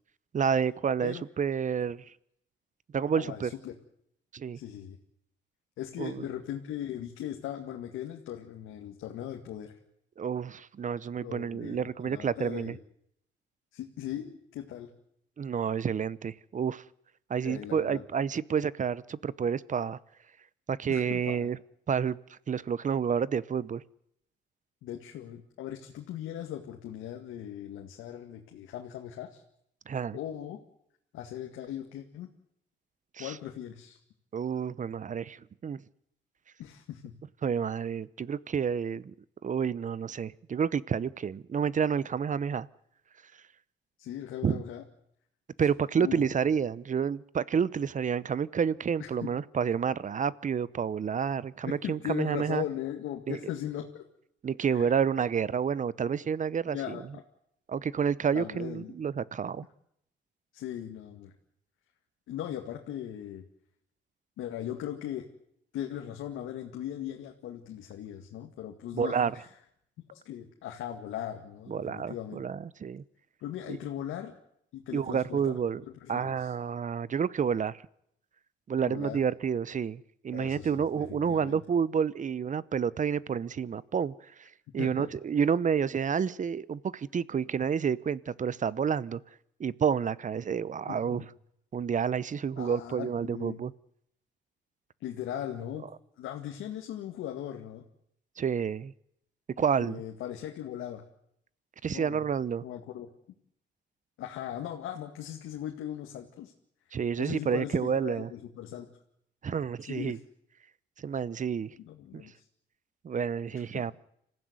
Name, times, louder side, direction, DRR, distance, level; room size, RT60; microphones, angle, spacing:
voice 1, 0.3-2.0 2.9-3.5 4.3-4.6 6.0-6.1 10.2-12.8 15.4-16.8 17.3-20.0 20.7-21.6 21.9-23.8 29.9-30.2 33.1-33.4 34.3-35.8 37.4-39.1 39.4-42.7 44.4-44.6 45.6-52.6 53.3-53.4 54.4-57.0 57.7-59.6 68.9-69.3 71.7-73.0 73.7-73.8 74.9-75.8 76.1-77.8 78.7-89.2 89.6-91.2 91.7-93.7 98.4-98.9 99.6-100.0 101.8-102.6 106.9-108.3 109.4-110.2 111.0-111.7 112.1-112.2 113.0-113.9, right 7 dB, 40° right, 20 dB, 0.8 m, -29 dB
voice 2, 3.2-3.7 4.5-5.0 5.8-9.8 11.2-12.8 13.7-14.9 17.4-18.0 20.9-21.5 24.8-29.4 30.1-30.6 31.1-32.3 33.2-34.0 36.6-37.1 44.0-44.8 46.0-46.2 49.0-49.3 51.6-54.1 54.7-54.9 56.7-57.2 58.3-58.9 60.5-61.3 62.3-63.4 64.4-65.3 65.7-69.4 70.1-72.4 73.4-74.3 74.7-76.5 78.8-79.2 80.3-81.6 84.8-85.1 90.9-91.3 92.6-93.6 95.0-95.9 96.2-97.8 99.8-101.0 101.9-102.2 102.6-103.1 104.2-106.5 107.2-108.9 109.8-110.2 111.8-112.5 113.5-113.9, left 11 dB, 90° left, 2 dB, 2.0 m, -39 dB
26.0 x 15.5 x 9.6 m, 0.75 s
cardioid pair, 90°, 20 cm